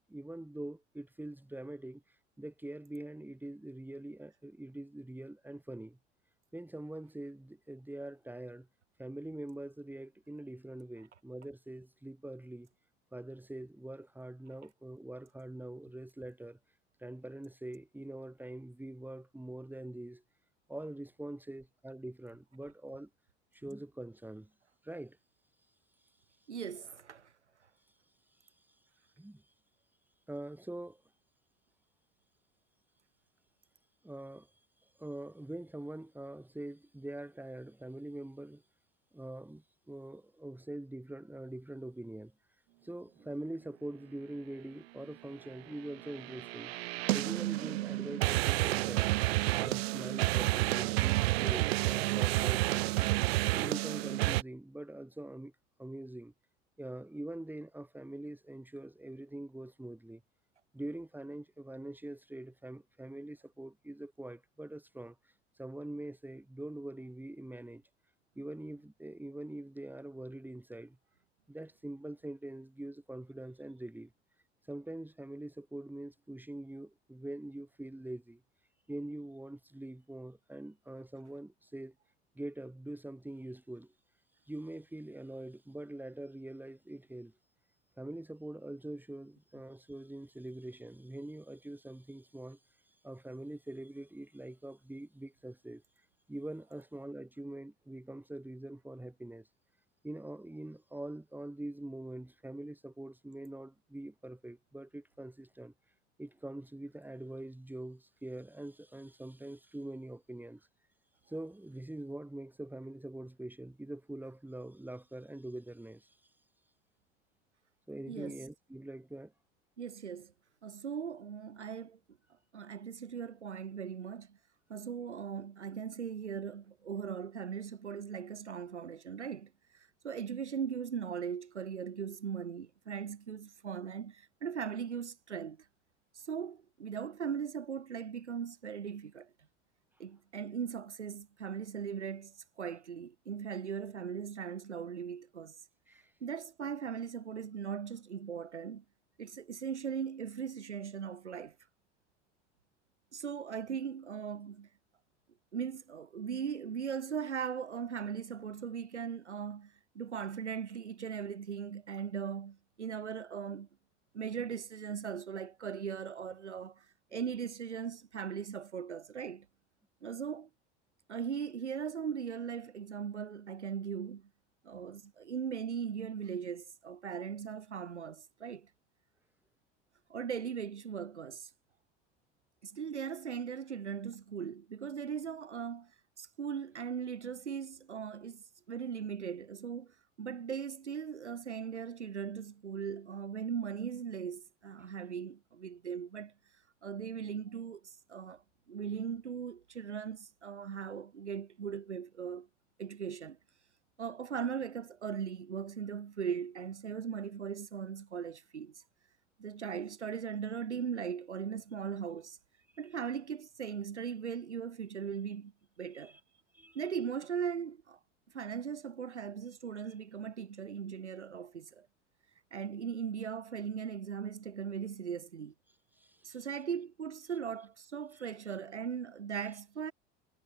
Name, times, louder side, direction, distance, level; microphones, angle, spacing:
voice 1, 0.1-2.0 2.4-6.0 6.5-8.7 9.0-12.7 13.1-16.6 17.0-20.2 20.7-23.1 23.5-24.5 24.8-25.2 29.2-29.4 30.3-31.0 34.0-34.5 35.0-38.6 39.1-42.3 42.8-46.7 47.1-49.1 49.6-53.2 53.5-55.5 55.8-56.3 56.8-60.2 60.7-65.2 65.6-67.8 68.4-71.0 71.5-74.1 74.7-78.4 78.9-81.9 82.4-83.9 84.5-87.3 88.0-92.6 93.0-95.8 96.3-99.5 100.0-105.7 106.2-110.6 111.3-116.1 117.9-119.3 145.9-146.1 215.9-216.2 216.5-216.9 226.0-226.2 228.2-228.3, right 1 dB, 5° right, 3.9 m, -44 dB
voice 2, 26.5-27.3 118.1-118.4 119.8-120.3 120.6-122.0 122.5-124.4 124.7-135.6 136.1-139.3 140.0-145.6 146.2-148.8 149.2-151.5 153.1-154.7 155.5-163.7 164.1-166.9 167.1-169.5 170.0-170.5 171.1-174.3 174.6-178.7 180.1-181.5 182.6-185.9 186.2-196.3 196.8-198.4 198.7-202.5 202.8-203.4 204.0-208.7 209.4-212.4 212.8-215.5 215.8-216.2 216.7-218.0 218.3-221.9 222.5-225.5 226.2-229.9, right 7 dB, 85° right, 1.4 m, -39 dB
sound 1, 46.0-54.4, right 19 dB, 65° right, 0.9 m, -30 dB
figure-of-eight pair, 70°, 34 cm